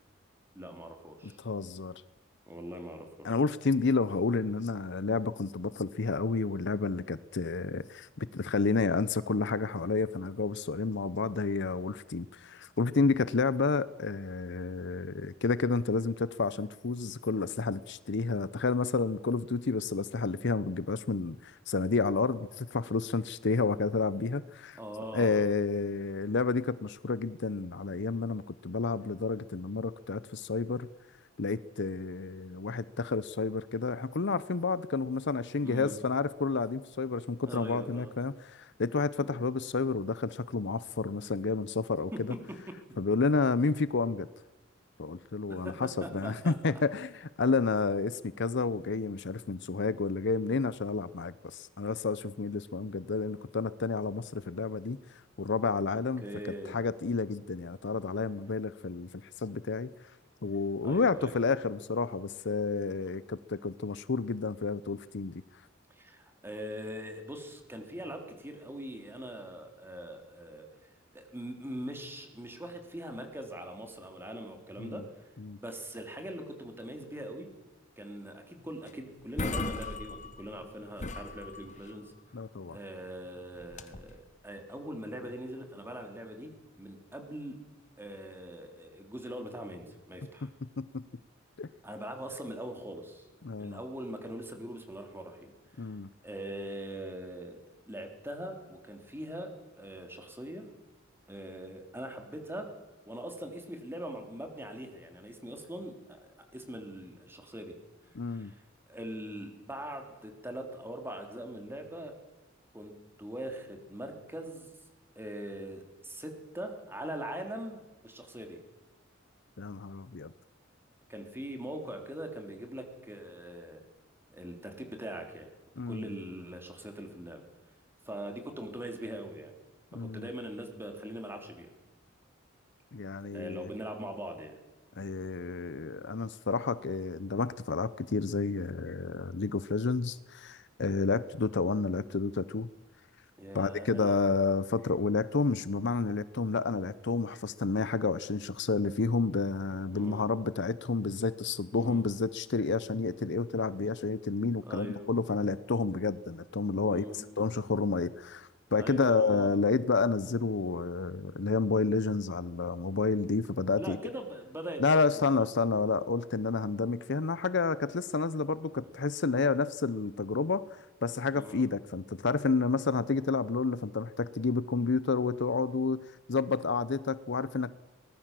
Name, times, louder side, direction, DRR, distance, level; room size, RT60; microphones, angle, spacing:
voice 1, 0.6-1.4 2.5-3.3 24.8-25.5 35.6-35.9 37.5-38.1 39.2-39.4 42.1-42.6 45.5-46.8 56.2-56.8 60.8-61.4 66.0-70.7 71.1-75.3 75.6-77.5 78.0-82.1 82.7-87.7 88.0-90.5 91.8-93.3 93.6-95.9 96.2-97.6 97.9-100.7 101.3-102.7 103.1-107.8 108.3-108.6 108.9-112.2 112.7-112.9 113.2-114.7 115.2-118.6 121.1-123.8 124.3-125.5 125.9-127.4 128.1-129.5 130.0-131.7 133.3-134.6 143.4-144.2 149.9-150.2 151.7-152.0 154.6-155.1 156.9-157.3 158.8-159.6 163.8-165.3 171.3-171.7, right 1 dB, 10° right, 4 dB, 3.6 m, -42 dB
voice 2, 1.2-1.9 3.2-24.8 25.1-30.9 31.4-42.3 43.0-44.3 45.0-55.0 55.4-56.2 56.7-59.1 59.4-59.9 60.4-65.4 74.8-75.0 75.4-75.6 82.3-82.8 90.8-91.0 91.6-91.7 93.4-93.8 95.8-96.1 108.1-108.5 119.6-120.3 125.8-126.2 129.9-130.3 132.9-133.7 135.0-142.7 143.5-164.0 164.8-177.7, left 4 dB, 60° left, 17 dB, 0.7 m, -30 dB
sound 1, 78.9-79.0 79.2-80.7 81.0-81.9 83.6-84.2, left 3 dB, 40° left, 1.4 m, -37 dB
23.5 x 20.0 x 7.6 m, 1.1 s
head